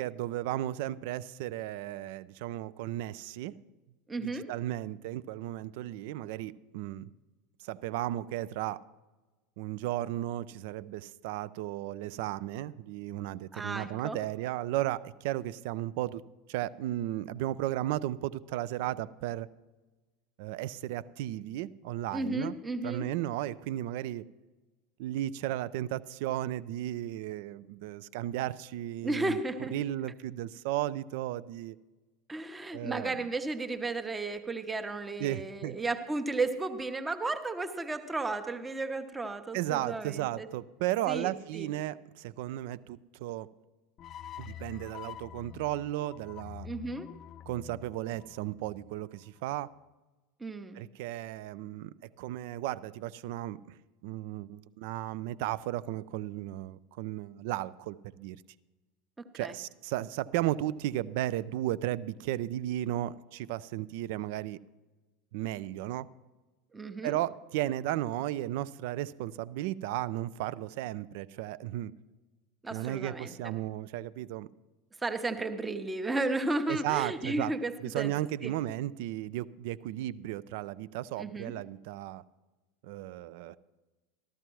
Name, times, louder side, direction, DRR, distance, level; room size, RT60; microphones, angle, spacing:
voice 1, 0.0-3.5 4.2-7.1 7.6-8.8 9.6-16.2 16.5-19.5 20.4-22.5 22.8-24.2 25.0-29.4 29.7-31.8 32.7-33.1 35.2-35.8 39.5-43.5 44.4-46.7 47.5-49.7 50.8-53.8 54.0-58.4 59.3-64.6 65.3-66.1 67.0-71.9 72.7-74.5 76.7-77.5 77.8-82.2 82.8-83.6, right 14 dB, 55° right, 18 dB, 0.3 m, -34 dB
voice 2, 4.1-4.5 13.5-14.2 22.1-23.1 29.0-29.7 32.3-40.5 41.1-41.7 46.6-47.1 50.4-50.8 59.3-59.6 66.7-67.1 72.6-73.5 75.0-78.1 78.4-78.5 81.2-81.5, right 2 dB, 15° right, 9 dB, 0.8 m, -34 dB
sound 1, 44.0-49.2, left 10 dB, 35° left, 0.4 m, -47 dB
14.0 x 13.5 x 3.0 m, 1.2 s
figure-of-eight pair, 80°, 0 cm